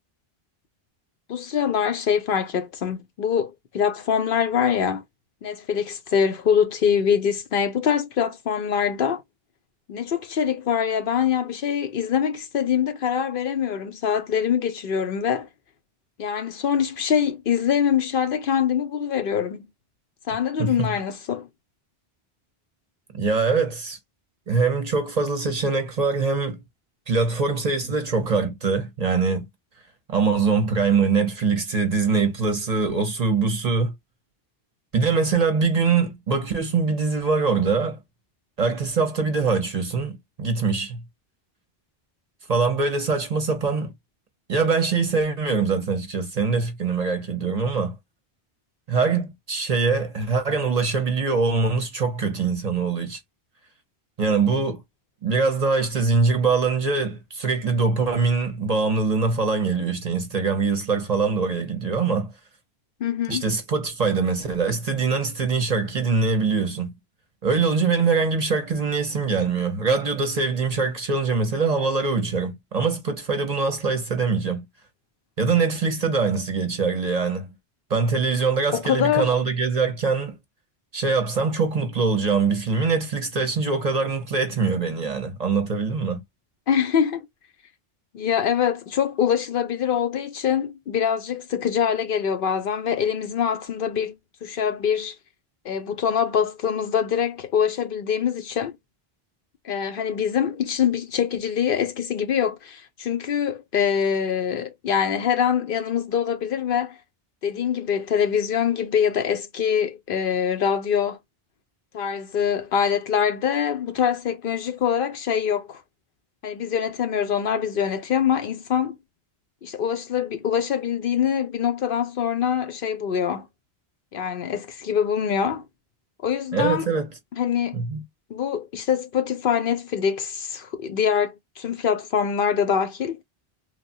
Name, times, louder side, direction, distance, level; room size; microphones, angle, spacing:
voice 1, 1.3-5.0 5.4-9.2 9.9-15.5 16.2-19.6 20.3-21.5 63.0-63.5 78.7-79.3 86.7-87.3 88.1-94.1 94.4-95.2 95.6-98.7 99.6-107.0 107.4-111.2 111.9-115.8 116.4-118.9 119.6-123.5 124.1-125.6 126.2-126.9 127.3-127.8 128.3-133.2, left 8 dB, 65° left, 0.7 m, -24 dB
voice 2, 23.1-24.0 24.5-26.6 27.1-29.5 30.1-33.9 34.9-38.0 38.6-41.0 42.5-43.9 44.5-48.0 48.9-53.2 54.2-54.8 55.2-62.3 63.3-66.9 67.4-74.7 75.4-77.5 77.9-80.4 80.9-86.2 126.5-127.1 127.7-128.0, right 4 dB, 45° right, 0.7 m, -23 dB
3.2 x 2.1 x 2.6 m
omnidirectional pair, 1.0 m